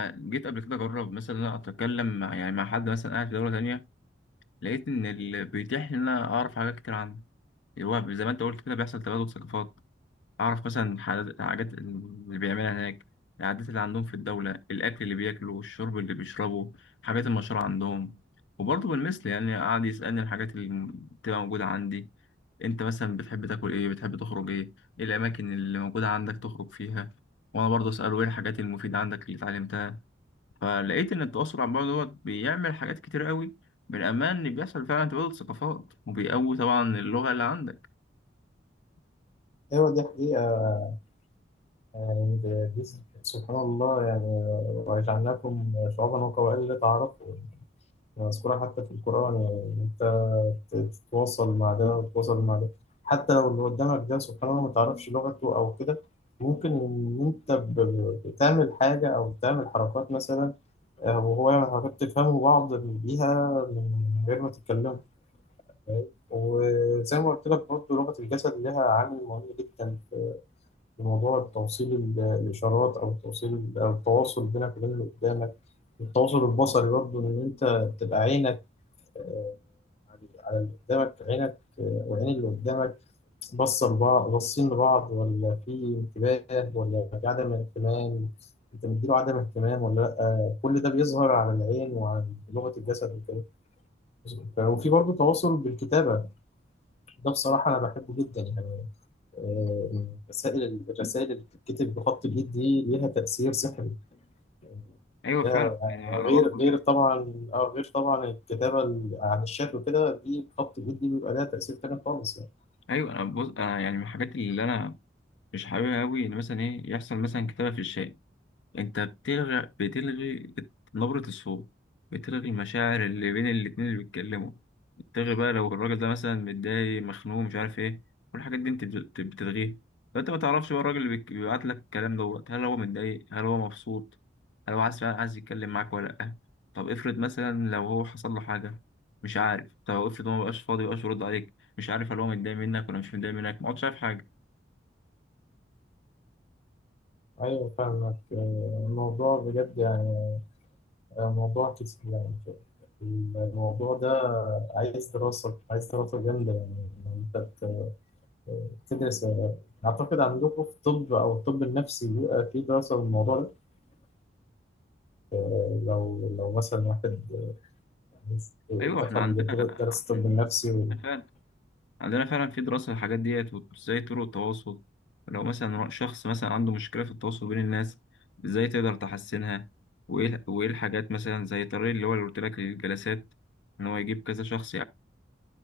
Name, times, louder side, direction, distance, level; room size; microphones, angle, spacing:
voice 1, 0.0-3.8 4.6-7.2 7.8-9.7 10.4-13.0 13.4-16.7 17.0-18.2 18.6-22.1 22.6-27.1 27.5-30.0 30.6-33.5 33.9-37.8 105.2-106.5 112.9-115.0 115.5-118.1 118.7-120.7 120.9-121.7 122.1-124.5 125.1-128.0 128.3-129.8 130.1-134.0 134.7-136.4 136.7-138.8 139.2-141.5 141.8-144.2 168.8-169.3 169.7-169.8 170.1-170.3 171.0-171.2 172.0-174.8 175.3-177.9 178.4-179.6 180.1-183.2 183.8-184.8, left 5 dB, 80° left, 0.5 m, -30 dB
voice 2, 39.7-41.0 41.9-47.5 48.2-52.7 53.0-56.0 56.4-60.5 61.0-65.0 65.9-70.4 71.0-75.5 76.0-78.6 79.2-79.6 80.4-82.9 83.5-88.3 88.8-93.4 94.2-96.3 97.2-98.9 99.3-104.0 104.6-104.8 105.4-112.5 147.4-150.4 151.1-152.6 153.0-157.9 158.5-163.5 165.3-167.5 168.3-168.4 168.7-171.0, left 3 dB, 35° left, 0.5 m, -27 dB
10.5 x 7.7 x 2.2 m
head